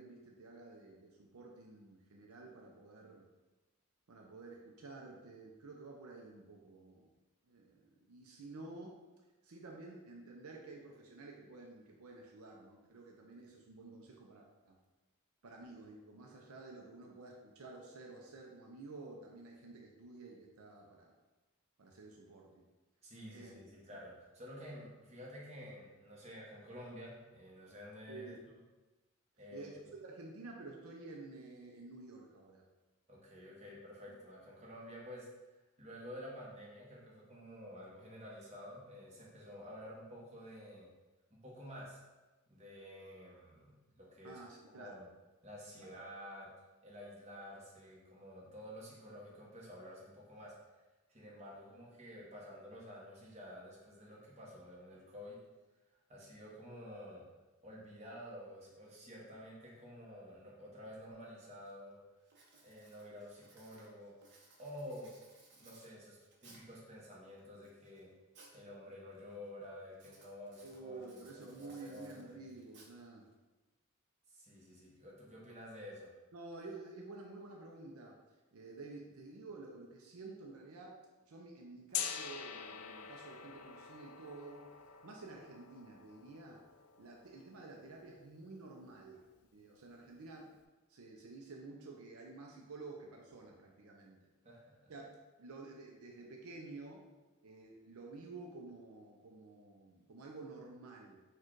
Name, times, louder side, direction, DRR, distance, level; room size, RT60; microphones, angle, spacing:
voice 1, 0.0-3.3 4.1-7.1 7.5-9.0 9.4-14.8 15.4-21.1 21.8-22.7 23.3-23.6 28.1-28.4 29.5-32.7 34.1-34.2 44.2-45.0 45.8-46.0 70.6-73.3 76.3-78.2 78.5-81.0 81.3-84.7 85.0-86.6 87.0-89.2 89.5-90.5 90.9-94.3 94.9-95.1 95.4-97.0 97.4-101.2, right 3 dB, 80° right, 0 dB, 0.6 m, -51 dB
voice 2, 23.0-28.3 29.4-29.7 33.1-35.3 35.8-40.9 41.3-42.0 42.5-44.4 44.7-45.1 45.4-46.5 46.8-50.5 51.1-55.4 56.1-57.2 57.6-62.0 62.6-64.1 64.6-65.1 65.6-68.1 68.5-72.4 74.3-76.1 94.4-94.8, equal, 30° right, -5 dB, 1.1 m, -50 dB
Writing, 61.7-61.9 62.2-66.8 67.4-68.6 68.9-69.3 69.9-73.3, right 3 dB, 55° right, 0.8 m, -63 dB
Gong, 81.9-87.8, left 8 dB, 80° left, 0.4 m, -45 dB
4.4 x 2.4 x 4.5 m, 1.2 s
head